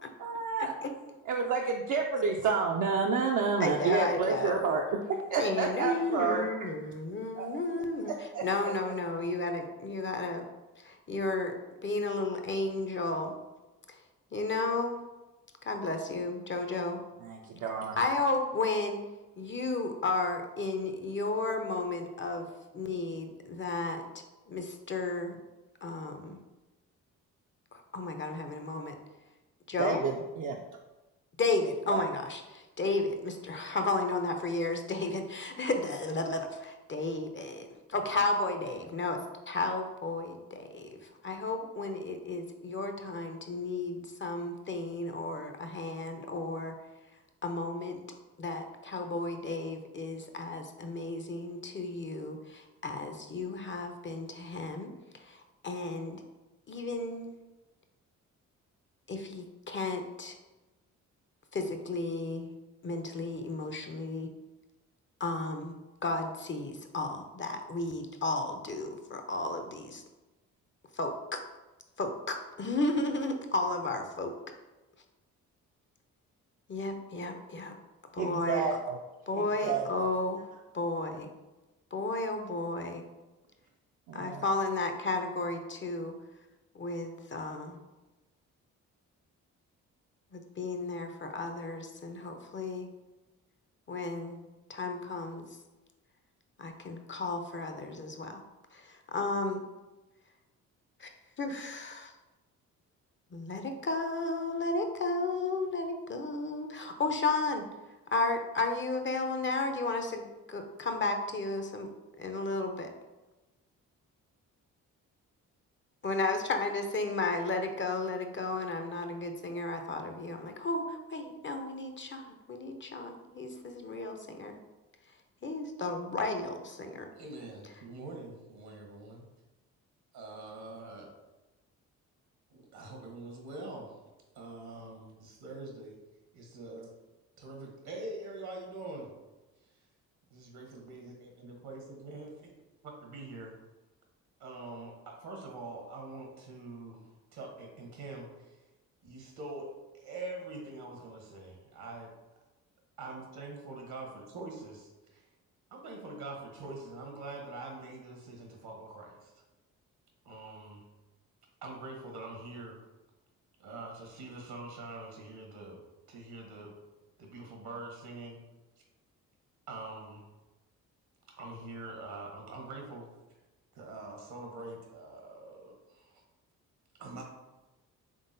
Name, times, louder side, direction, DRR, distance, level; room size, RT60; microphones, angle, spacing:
voice 1, 0.2-0.7 1.3-6.7 7.4-7.6 8.0-8.7 17.2-18.0 29.7-30.6 31.9-32.0 78.2-79.0 79.3-79.9 84.1-84.4, right 5 dB, 50° right, 1 dB, 0.5 m, -30 dB
voice 2, 3.6-4.6 5.4-8.1 8.4-10.4 10.8-11.5 11.8-13.3 13.9-14.0 14.3-15.0 15.6-17.0 18.0-19.0 19.4-22.5 22.7-24.0 24.5-25.4 25.8-26.4 27.7-28.9 29.7-30.0 31.4-39.2 39.5-46.7 47.4-48.0 48.4-56.2 56.7-57.3 59.1-60.4 61.5-62.5 62.8-64.3 65.2-65.7 66.0-70.0 70.9-71.4 72.0-74.3 76.7-77.7 78.1-78.6 79.3-80.4 80.7-81.3 81.9-83.1 84.1-86.1 86.7-87.8 90.3-92.9 93.9-94.4 94.7-95.5 96.6-98.4 98.7-99.6 101.0-101.1 101.4-102.1 103.3-107.6 108.1-111.9 112.2-112.9 116.0-124.6 125.4-127.1, left 2 dB, 30° left, 6 dB, 0.5 m, -33 dB
voice 3, 127.1-129.2 130.1-131.1 132.5-134.0 134.3-136.0 136.3-136.9 137.4-139.1 139.7-139.8 140.3-142.5 142.8-143.6 144.4-148.6 149.0-152.1 153.0-154.9 155.7-159.4 160.2-160.8 161.6-162.8 163.6-165.8 166.1-166.7 167.2-168.4 169.7-170.3 171.4-173.1 173.7-176.2 177.0-177.2, right 2 dB, 70° right, 1 dB, 1.1 m, -44 dB
3.7 x 3.4 x 2.6 m, 1.1 s
hypercardioid pair, 45°, 39 cm